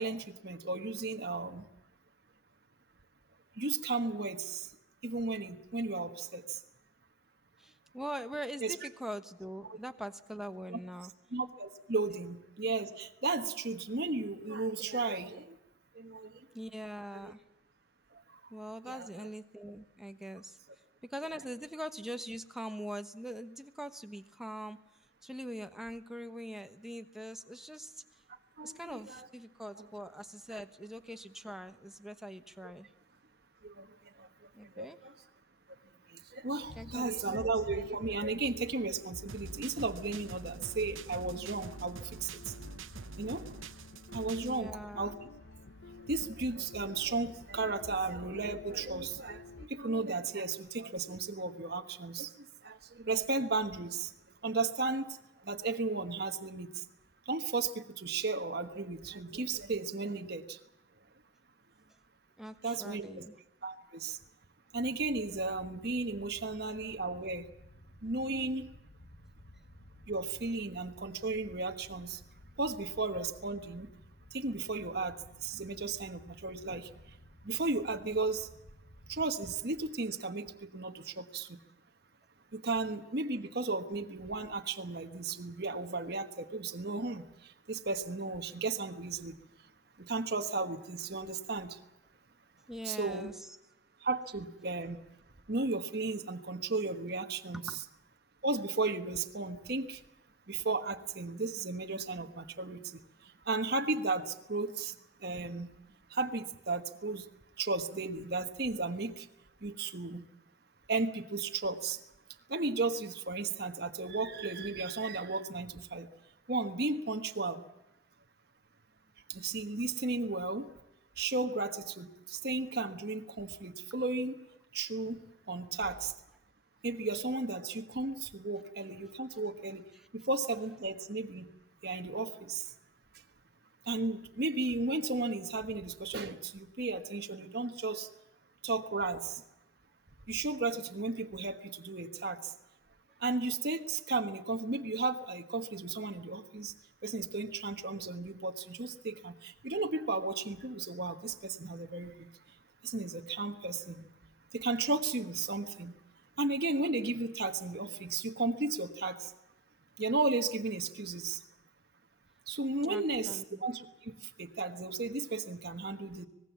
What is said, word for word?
treatment or using um use calm words even when it when you are upset. Well, well, it's Yes, difficult though, that particular one now. not exploding. Yes, that's true. When you you will try. Yeah. Well, that's the only thing, I guess. Because honestly, it's difficult to just use calm words. No, it's difficult to be calm. It's really when you're angry, when you're doing this. It's just, it's kind of difficult. But as I said, it's okay to try. It's better you try. Okay. Well, that's Continue. another way for me. And again, taking responsibility instead of blaming others. Say I was wrong. I will fix it. You know, I was wrong. I'll Yeah. fix it. This builds um, strong character and reliable trust. People know that yes, you take responsible of your actions. Respect boundaries. Understand that everyone has limits. Don't force people to share or agree with you. Give space when needed. That's when you Actually. respect boundaries. And again, is um, being emotionally aware, knowing your feeling and controlling reactions. Pause before responding. Think before you act. This is a major sign of maturity. Like before you act, because trust is little things can make people not to trust you. You can maybe because of maybe one action like this, you rea- overreacted. People say, no, hmm, this person, no, she gets angry easily. You can't trust her with this. You understand? So Yes. have to um, know your feelings and control your reactions. Pause before you respond. Think before acting. This is a major sign of maturity. And habit that grows um, habit that grows trust daily. That things that make you to earn people's trust. Let me just use for instance at a workplace, maybe you're someone that works nine to five. One, being punctual. You see, listening well, show gratitude, staying calm during conflict, following through on tasks. Maybe you're someone that you come to work early, you come to work early before seven thirty, maybe you're in the office. And maybe when someone is having a discussion with you, pay attention, you don't just talk rats. You show gratitude when people help you to do a task. And you stay calm in a conflict. Maybe you have a conflict with someone in the office, person is throwing tantrums on you, but you just stay calm. You don't know people are watching you. People say, wow, this person has a very good, this person is a calm person. They can trust you with something. And again, when they give you tasks in the office, you complete your tasks. You're not always giving excuses. So when next they Actually. want to give a task, they'll say this person can handle this.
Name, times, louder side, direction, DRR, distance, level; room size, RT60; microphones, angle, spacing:
voice 1, 0.0-1.7 3.6-4.7 5.0-6.6 8.6-8.7 9.7-9.8 10.7-10.8 11.3-15.6 15.9-16.3 17.1-17.3 18.9-19.3 28.6-29.3 33.6-33.9 34.2-34.3 34.8-35.1 36.3-42.5 43.2-43.4 44.1-45.1 46.1-54.1 54.4-55.2 55.4-56.8 57.3-60.6 62.6-63.3 63.6-64.2 64.7-67.5 68.0-68.6 70.1-72.2 72.6-73.9 74.3-75.2 75.4-76.9 77.4-78.5 79.1-81.6 82.5-87.2 87.7-89.3 90.0-91.8 92.8-93.3 94.0-95.0 95.5-97.6 98.4-100.0 100.5-102.8 103.5-104.9 105.2-105.7 106.1-107.2 107.6-109.3 109.6-110.2 110.9-112.0 112.5-116.1 116.5-117.6 119.3-120.7 121.2-124.4 124.7-125.2 125.5-126.1 126.8-129.8 130.1-131.5 131.8-132.6 133.9-138.1 138.6-139.4 140.3-142.5 143.2-146.7 147.0-152.3 152.8-154.0 154.5-155.9 156.4-159.3 160.0-161.4 162.5-164.1 164.4-166.3, right 3 dB, 55° right, 5 dB, 1.3 m, -34 dB
voice 2, 7.6-11.1 16.5-17.4 18.5-20.6 21.1-24.8 25.2-28.0 28.6-32.9 34.5-35.0 36.8-37.5 44.4-45.2 62.4-63.3 92.7-93.5 97.5-97.8 129.9-130.1 162.8-163.6, equal, ahead, 7 dB, 1.1 m, -43 dB
sound 1, 36.6-49.7, left 3 dB, 65° left, 0.9 m, -50 dB
sound 2, 39.3-44.6, right 5 dB, 85° right, 0.8 m, -47 dB
sound 3, 64.7-79.3, left 1 dB, 85° left, 3.4 m, -56 dB
25.0 x 19.5 x 7.3 m, 0.90 s
head